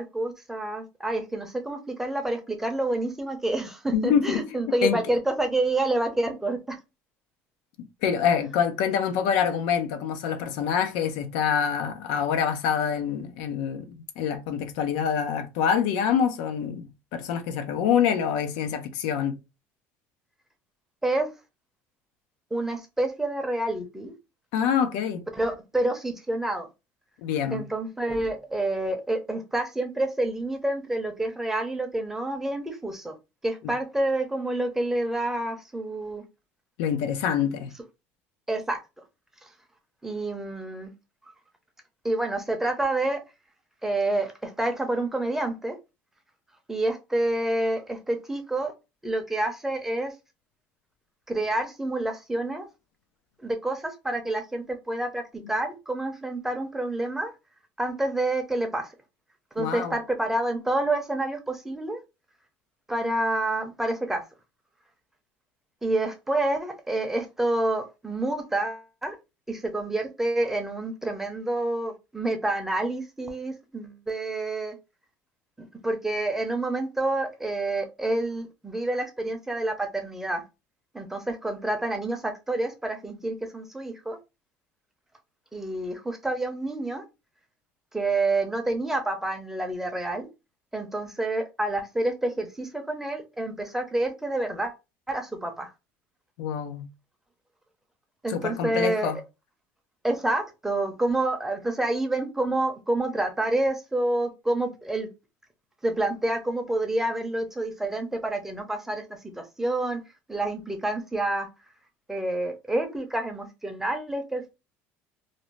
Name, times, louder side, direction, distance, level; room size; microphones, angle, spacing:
voice 1, 0.0-6.8 21.0-21.3 22.5-24.2 25.3-26.7 27.5-33.1 33.4-36.2 38.5-38.8 39.4-39.5 40.0-40.9 42.0-43.2 43.8-45.8 46.7-48.7 49.0-50.1 51.3-52.7 53.4-57.3 57.8-58.9 59.5-62.0 62.9-64.2 65.8-69.2 69.5-74.8 75.6-80.4 80.9-84.2 85.5-87.0 87.9-90.3 90.7-94.7 95.1-95.7 98.2-99.2 100.0-105.1 105.8-110.0 110.3-111.5 112.1-114.5, right 2 dB, 5° right, 0.6 m, -28 dB
voice 2, 3.9-5.0 7.8-19.4 24.5-25.2 27.2-27.7 36.8-37.7 59.6-60.0 96.4-96.8 98.3-99.2, left 8 dB, 85° left, 0.5 m, -26 dB
2.5 x 2.0 x 3.1 m
cardioid pair, 125°, 6 cm